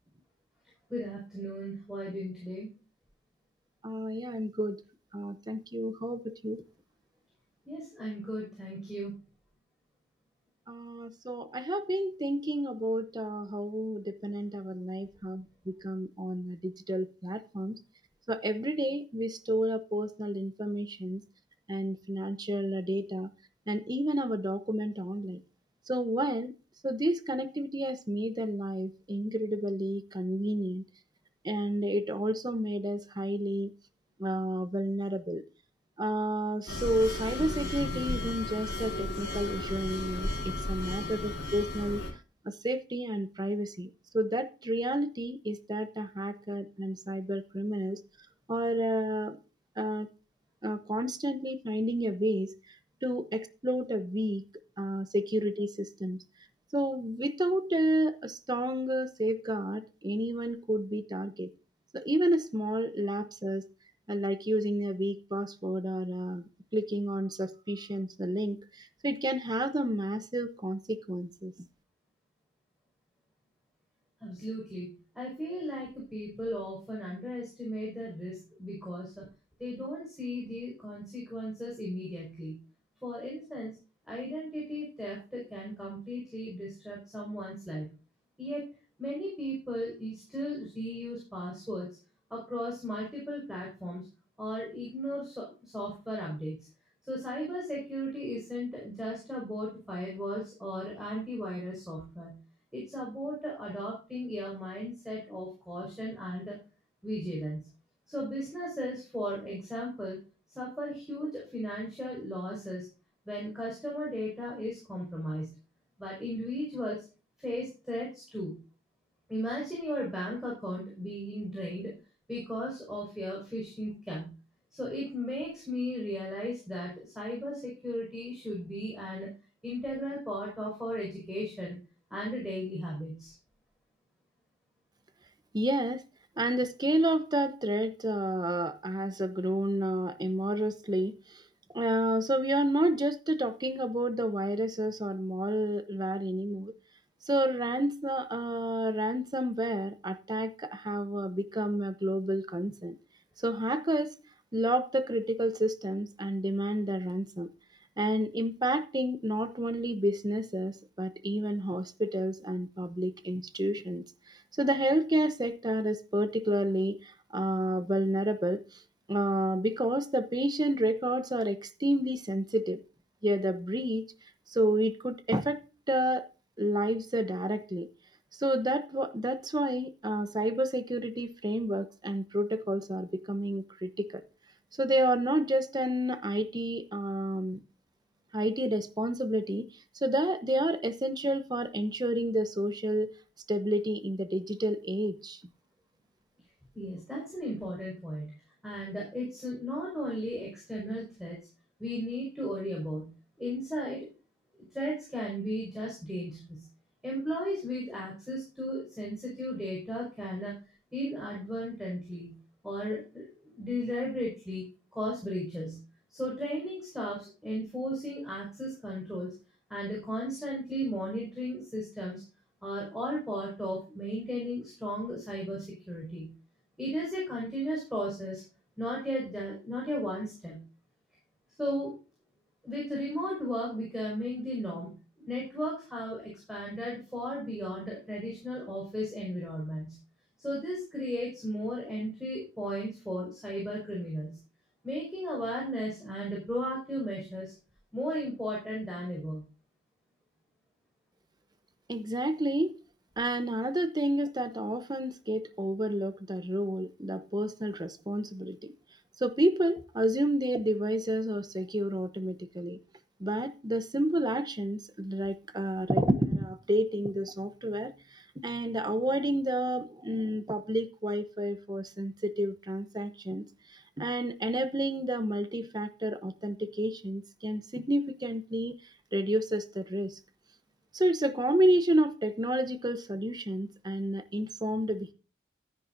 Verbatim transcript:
Good afternoon. How are you doing today? Uh, yeah, I'm good. Uh, thank you. How about you? Yes, I'm good. Thank you. Uh, so I have been thinking about uh, how dependent our life have become on uh, digital platforms. So every day we store our personal information and financial uh, data and even our document online. So well, so this connectivity has made the life incredibly convenient, and it also made us highly uh, vulnerable. Uh, so cybersecurity isn't just a technical issue anymore. It's a matter of personal uh, safety and privacy. So that reality is that a hacker and cyber criminals are uh, uh, uh, constantly finding a ways to exploit a weak uh, security systems. So without a, a strong uh, safeguard, anyone could be target. So even a small lapses uh, like using a weak password or uh, clicking on suspicious link, so it can have the massive consequences. Absolutely. I feel like people often underestimate the risk because uh, they don't see the consequences immediately. For instance, identity theft can completely disrupt someone's life. Yet, many people i- still reuse passwords across multiple platforms or ignore so- software updates. So, cybersecurity isn't just about firewalls or antivirus software. It's about adopting a mindset of caution and vigilance. So, businesses, for example, suffer huge financial losses when customer data is compromised, but individuals face threats too. Imagine your bank account being drained because of a phishing scam. So it makes me realize that cybersecurity should be an integral part of our education and daily habits. Yes, and the scale of the threat uh, has uh, grown uh, immensely. Uh, so we are not just talking about the viruses or malware anymore. So ransom, uh, ransomware attack have uh, become a global concern. So hackers lock the critical systems and demand the ransom, and impacting not only businesses but even hospitals and public institutions. So the healthcare sector is particularly uh, vulnerable uh, because the patient records are extremely sensitive. Yeah, the breach, so it could affect uh, lives uh, directly. So that wa- that's why uh, cybersecurity frameworks and protocols are becoming critical. So they are not just an I T um, I T responsibility, so that they are essential for ensuring the social stability in the digital age. Yes, that's an important point. And uh, it's not only external threats we need to worry about. Inside, threats can be just dangerous. Employees with access to sensitive data can uh, inadvertently or deliberately cause breaches. So, training staffs, enforcing access controls, and constantly monitoring systems are all part of maintaining strong cybersecurity. It is a continuous process, not a ju- not a one step. So, with remote work becoming the norm, networks have expanded far beyond traditional office environments. So, this creates more entry points for cyber criminals, making awareness and proactive measures more important than ever. Exactly. And another thing is that often get overlooked the role, the personal responsibility. So people assume their devices are secure automatically, but the simple actions like uh, regular updating the software and avoiding the mm, public Wi-Fi for sensitive transactions and enabling the multi-factor authentications can significantly reduces the risk. So it's a combination of technological solutions and informed behavior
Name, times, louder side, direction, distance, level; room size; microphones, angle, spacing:
voice 1, 0.9-2.7 7.7-9.1 74.2-79.3 79.6-82.5 83.0-83.7 84.1-87.9 88.4-88.6 89.0-91.9 92.3-94.1 94.4-96.6 97.1-102.4 102.7-106.6 107.0-107.6 108.1-110.2 110.6-112.9 113.3-115.5 116.0-117.0 117.4-118.6 119.3-121.9 122.3-124.3 124.8-129.3 129.6-131.8 132.1-133.3 196.7-198.3 198.6-201.4 201.8-203.1 203.4-204.1 204.7-206.6 207.0-210.5 210.9-212.4 212.6-214.6 214.9-215.8 216.1-219.3 219.7-222.2 222.6-226.3 226.8-228.4 228.8-230.6 231.6-232.0 232.6-240.0 240.4-244.4 244.8-247.5 247.9-249.4, equal, 5° right, 5.3 m, -36 dB
voice 2, 3.8-4.8 5.1-6.6 10.7-17.8 18.3-21.2 21.7-23.3 23.7-25.4 25.9-26.5 26.8-30.8 31.4-33.7 34.2-35.4 36.0-42.1 42.4-48.0 48.5-49.4 49.8-50.1 50.6-52.5 53.0-54.4 54.8-56.2 56.7-61.5 61.9-63.7 64.1-66.4 66.7-71.5 135.5-136.0 136.4-141.4 141.7-146.7 147.3-153.0 153.4-154.1 154.5-157.5 158.0-168.8 169.1-172.8 173.2-174.1 174.5-175.6 175.9-176.3 176.6-177.9 178.4-184.2 184.8-187.6 188.3-189.7 190.0-193.1 193.5-195.4 251.9-252.8 253.2-258.7 259.2-262.8 263.2-273.5 273.7-278.8 279.1-280.2 280.9-285.1, right 1 dB, 20° right, 0.9 m, -30 dB
sound 1, 36.7-42.1, left 1 dB, 70° left, 4.0 m, -34 dB
13.0 x 10.5 x 2.7 m
head